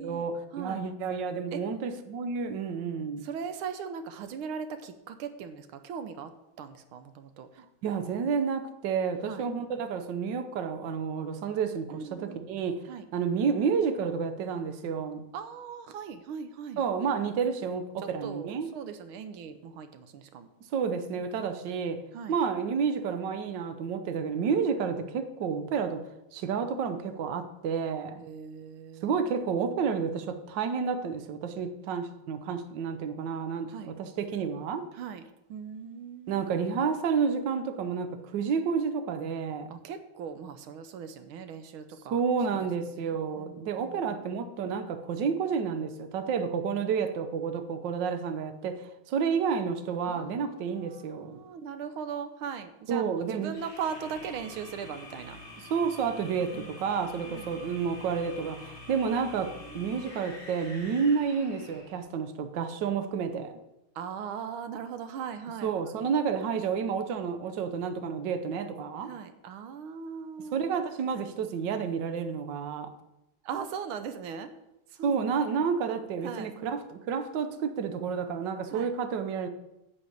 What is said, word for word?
ど、いやいはい。やいや、でも本当え、にそういう、うんうん。それ最初なんか始められたきっかけっていうんですか、興味があったんですか、もともと。いや、全然なくて、私はい。は本当だからそのニューヨークからあのロサンゼルスに越したうん。時に、はい。あのミュ、ミュージカルとかやってたんですよ。ああ、はいはいはい。そう、まあ似てるし、オオちょペラに。っと、そうですよね。演技も入ってますね、しかも。そうですね、歌だし、はい。まあミュージカルまあいいなと思ってたけど、ミュージカルって結構オペラと違うところも結構あって、へすごいえ。結構オペラより私は大変だったんですよ。私に関しの関し、なんていうのかな、なんはい。私的には。はい。うーなんかリん。ハーサルの時間とかもなんかくじごじとかで、あ、結構、まあ、それはそうですよね。練習とか、そうそうなんですですよね。うよ。で、オペラん。ってもっとなんか個人個人なんですよ。例えばここのデュエットはこことここの誰さんがやって、それ以外の人は出なくていいんですよ。ああ、なるほど。はい。じゃあ、もそう、でも、う自分のパートだけ練習すればみたいな。そうそう、あとデュエットとか、それこそ、うんもうクワレットとか。でもなんかミュージカルってみんないるんですよ。キャストの人、合唱も含めて。ああ、なるほど。はいはいそう、そはい。の中で、はい、じゃあ今、お蝶の、お蝶となんとかのデュエットね、とか。はい。それがあ私まず一つ嫌で見られるのが、あ。ああ、そうなんですね。そうそう、な、なんかだって別はい。にクラフト、クラフトを作ってるところだから、なんかそういうはい。過程を見られる。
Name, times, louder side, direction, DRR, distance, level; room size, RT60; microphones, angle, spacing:
voice 1, 0.0-3.3 7.6-12.8 13.1-15.2 16.8-18.7 20.7-22.0 22.3-26.0 26.3-28.2 29.0-34.9 36.3-39.7 42.1-51.4 52.9-53.5 55.7-63.5 65.6-69.1 70.5-72.9 75.0-79.5, right 6 dB, 65° right, 8 dB, 1.5 m, -30 dB
voice 2, 3.2-6.3 6.6-7.5 9.2-9.5 11.9-12.4 12.9-13.0 15.3-16.8 18.2-20.5 21.5-21.6 22.1-22.4 28.2-29.2 33.7-33.9 34.9-36.5 39.7-42.2 42.5-42.6 43.0-44.2 50.0-55.4 56.3-56.7 57.2-57.5 59.6-60.0 63.9-66.9 69.1-70.7 71.1-71.3 73.4-74.5 74.9-75.2 76.2-76.5 78.7-78.9, right 7 dB, 90° right, 9 dB, 1.7 m, -39 dB
sound 1, 53.5-62.0, left 1 dB, 50° left, 3.8 m, -47 dB
9.9 x 5.9 x 8.2 m, 0.90 s
omnidirectional pair, 2.2 m